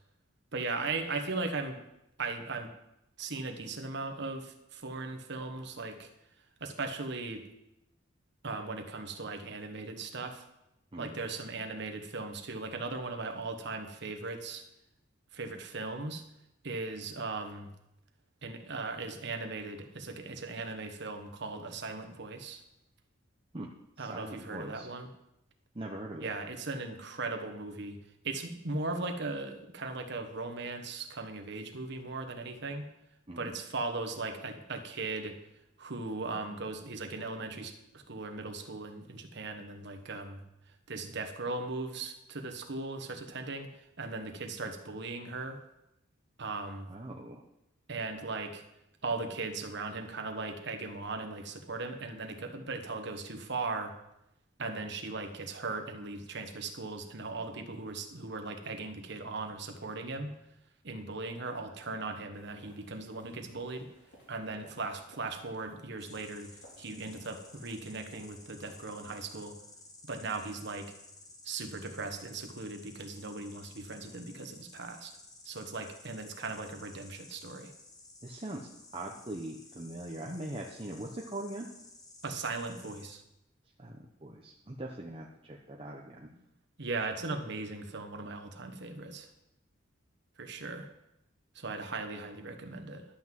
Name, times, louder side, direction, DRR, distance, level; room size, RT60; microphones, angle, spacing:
voice 1, 0.5-1.8 2.2-2.7 3.2-6.1 6.6-7.4 8.4-10.4 11.0-14.6 15.3-16.2 16.6-17.7 18.4-22.6 24.0-25.1 26.2-28.0 28.2-32.9 33.4-35.4 35.8-40.4 40.9-43.7 44.0-45.6 46.4-46.9 47.9-48.6 49.0-53.9 54.6-60.3 60.8-63.9 64.3-69.6 70.1-70.9 71.4-75.2 75.4-77.7 82.2-83.2 86.8-89.3 90.4-90.9 91.5-93.1, right 3 dB, 60° right, 6 dB, 1.3 m, -38 dB
voice 2, 24.0-24.9 25.7-26.3 33.3-33.5 46.9-47.4 75.7-75.9 78.2-81.7 83.8-86.4, right 1 dB, 30° right, -1 dB, 0.9 m, -41 dB
sound 1, 62.3-69.2, equal, 65° left, 3.8 m, -60 dB
Insect, 66.0-83.2, left 2 dB, 20° left, 1.2 m, -54 dB
11.5 x 6.1 x 7.6 m, 0.87 s
head